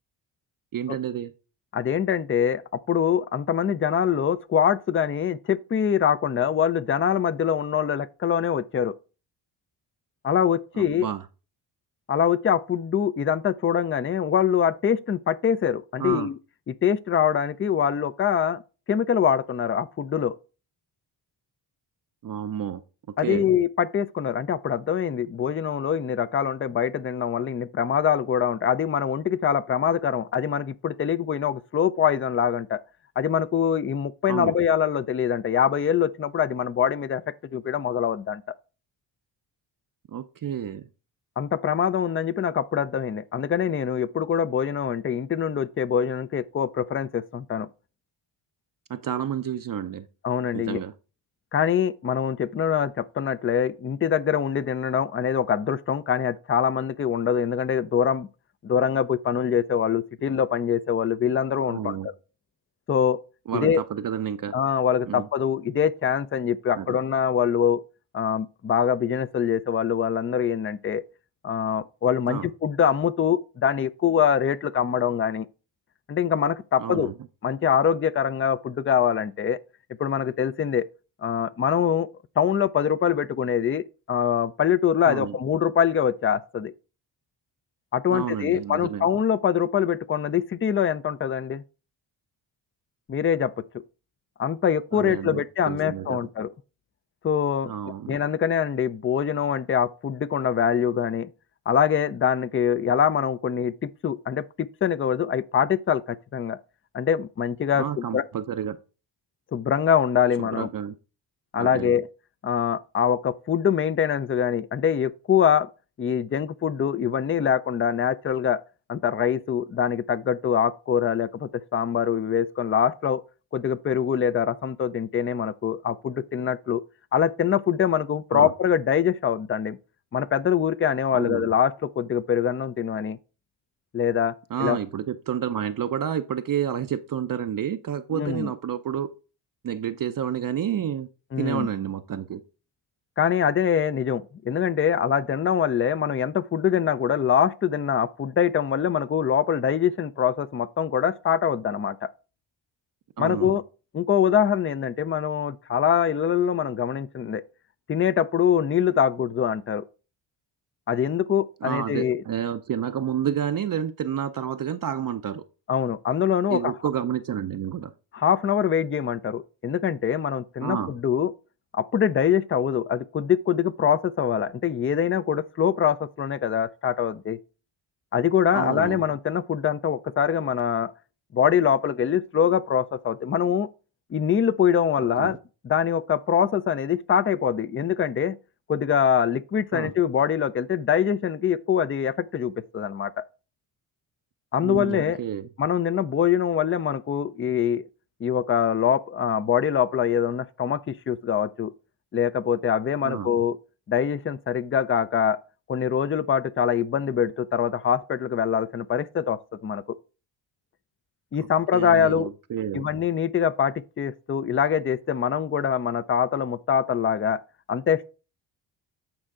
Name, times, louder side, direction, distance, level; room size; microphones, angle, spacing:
voice 1, 0.7-1.3 10.7-11.2 16.0-16.3 22.2-22.8 23.2-23.5 34.3-34.5 40.1-40.9 48.9-50.1 50.5-50.9 61.7-62.1 63.5-64.5 65.1-65.3 66.7-67.0 72.3-72.5 76.8-77.1 85.0-85.3 88.1-89.1 94.9-96.2 97.6-98.2 107.7-108.8 110.4-110.9 111.5-111.9 128.3-128.5 131.1-131.5 134.5-139.1 139.6-141.1 141.4-142.4 153.2-153.6 161.6-165.4 166.5-167.9 170.6-170.9 178.5-179.0 185.2-185.3 189.7-189.9 194.6-195.5 203.0-203.3 211.4-211.5 211.7-212.9, right 9 dB, 45° right, 0.5 m, -30 dB
voice 2, 1.7-8.9 10.2-11.1 12.1-16.4 16.7-18.6 18.9-20.4 23.2-32.8 33.2-37.2 37.5-38.4 41.4-47.7 50.2-50.8 51.5-58.3 58.6-62.0 62.9-63.2 63.5-63.8 64.5-67.8 68.1-71.0 71.4-75.5 76.1-77.1 77.4-79.6 80.0-80.9 81.2-82.1 82.4-86.7 87.9-91.6 93.1-93.8 94.4-96.5 97.2-97.7 98.1-101.3 101.7-106.6 106.9-108.3 109.5-110.7 111.5-112.1 112.4-115.7 116.0-118.6 118.9-123.2 123.5-126.8 127.1-129.8 130.1-133.2 133.9-134.3 134.6-134.8 138.1-138.5 141.3-141.7 143.2-152.1 153.2-153.6 153.9-157.4 157.9-159.8 160.9-162.2 165.7-166.7 168.1-171.3 171.7-177.4 178.1-180.9 181.3-183.7 184.1-185.4 185.6-188.4 188.7-193.2 194.5-195.2 195.6-197.8 198.2-201.7 202.1-203.6 203.9-205.4 205.7-209.8 211.3-212.3 212.7-217.4 217.7-218.1, left 8 dB, 25° left, 0.4 m, -24 dB
8.9 x 4.4 x 3.7 m
cardioid pair, 75°, 48 cm